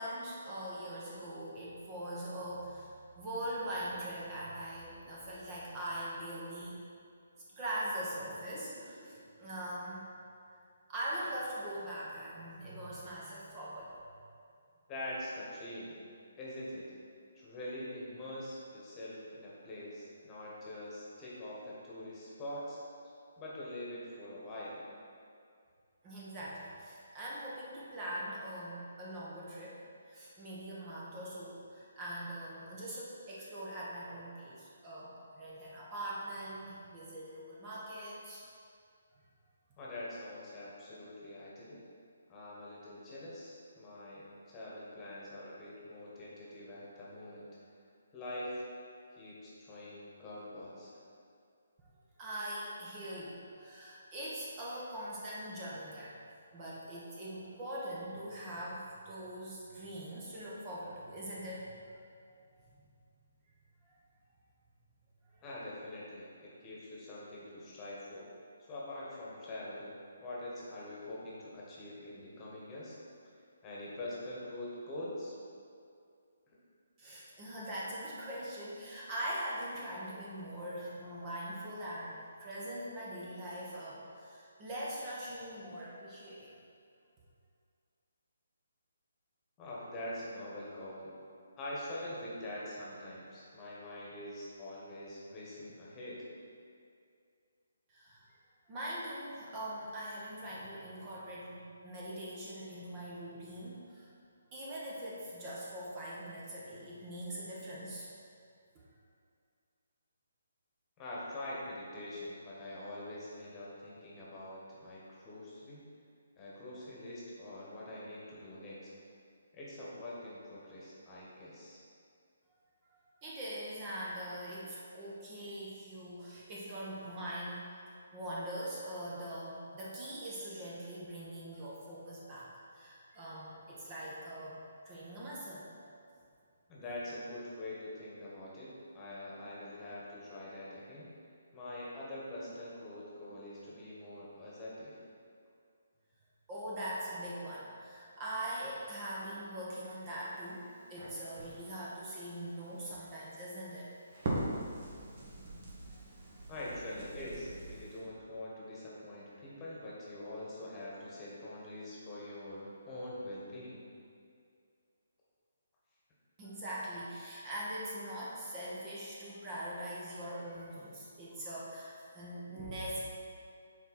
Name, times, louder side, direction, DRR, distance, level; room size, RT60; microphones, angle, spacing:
voice 1, 0.0-6.7 7.5-10.1 10.9-13.9 26.0-29.8 30.1-38.4 51.8-51.9 52.2-56.1 56.5-61.8 62.3-62.8 63.8-64.0 65.3-65.4 77.0-86.6 97.9-98.2 98.6-104.1 104.5-108.1 122.9-127.7 128.1-134.6 134.8-135.9 146.5-153.9 155.9-156.0 166.4-173.0, right 1 dB, 25° right, -6 dB, 1.1 m, -42 dB
voice 2, 14.9-15.9 16.3-16.9 17.3-22.8 23.4-24.8 39.8-41.8 42.3-47.4 48.1-48.6 49.1-50.9 65.4-68.3 68.6-69.9 70.2-73.0 73.6-75.3 89.6-91.1 91.6-96.3 111.0-115.8 116.4-118.9 119.5-121.8 136.7-141.1 141.5-145.0 156.5-163.8, left 1 dB, 20° left, -6 dB, 1.5 m, -44 dB
Crackle, 150.2-158.0, right 1 dB, 40° right, 1.5 m, -43 dB
6.9 x 4.6 x 4.2 m, 2.4 s
figure-of-eight pair, 140°, 0 cm